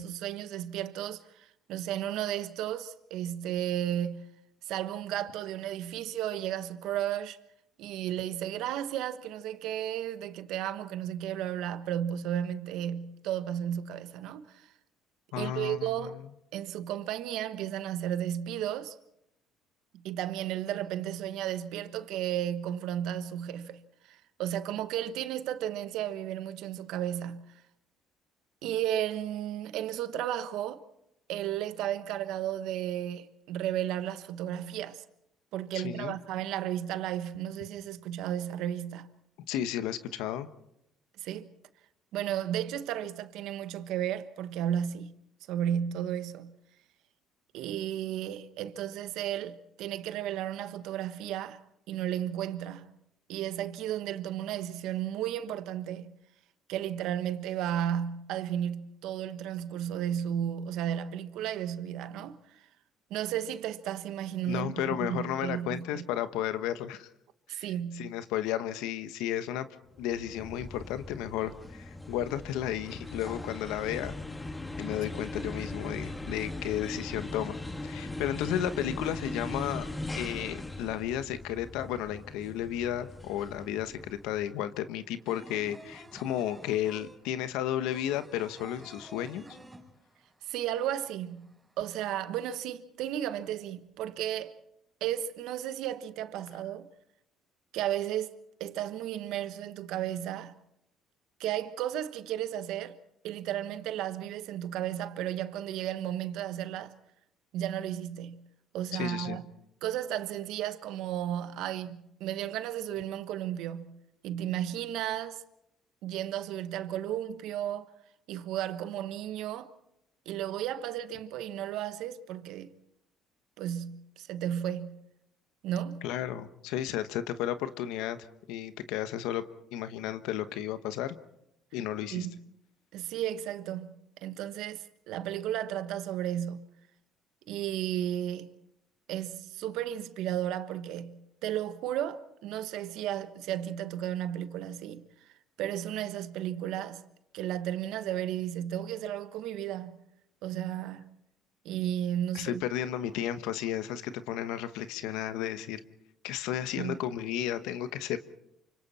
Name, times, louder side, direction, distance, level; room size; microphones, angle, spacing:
voice 1, 0.0-4.3 4.7-7.4 7.8-14.7 15.4-16.1 16.5-19.0 20.0-23.8 24.1-27.5 28.6-30.8 31.3-35.0 35.5-39.1 41.2-41.5 42.1-45.1 45.5-46.5 47.5-51.6 51.9-52.9 53.3-56.1 56.7-62.6 63.1-66.0 67.5-68.1 90.5-91.5 91.8-94.6 95.0-96.9 97.7-100.5 101.4-103.0 103.2-106.9 107.5-108.5 108.7-109.4 109.8-114.0 114.2-115.4 116.0-117.9 118.3-119.7 120.2-122.7 123.6-125.0 125.6-126.0 132.1-132.4 132.9-134.0 134.2-136.7 137.5-138.5 139.1-145.0 145.6-147.0 147.3-150.0 150.4-151.1 151.6-152.6 156.8-157.0, right 11 dB, 80° right, 1.3 m, -34 dB
voice 2, 15.3-16.1 35.7-36.1 39.5-40.5 64.5-67.1 67.5-69.7 70.0-74.1 74.8-77.6 77.8-79.8 80.1-89.4 108.9-109.4 126.0-129.4 129.7-131.2 131.7-132.3 152.3-155.8 156.2-158.2, left 11 dB, 85° left, 1.2 m, -33 dB
sound 1, 70.0-84.5, left 2 dB, 15° left, 1.9 m, -40 dB
sound 2, 83.5-83.6 83.9-90.5 90.7-90.8 91.1-91.9, right 1 dB, 10° right, 6.5 m, -50 dB
28.5 x 25.5 x 4.3 m
cardioid pair, 90°, 0 cm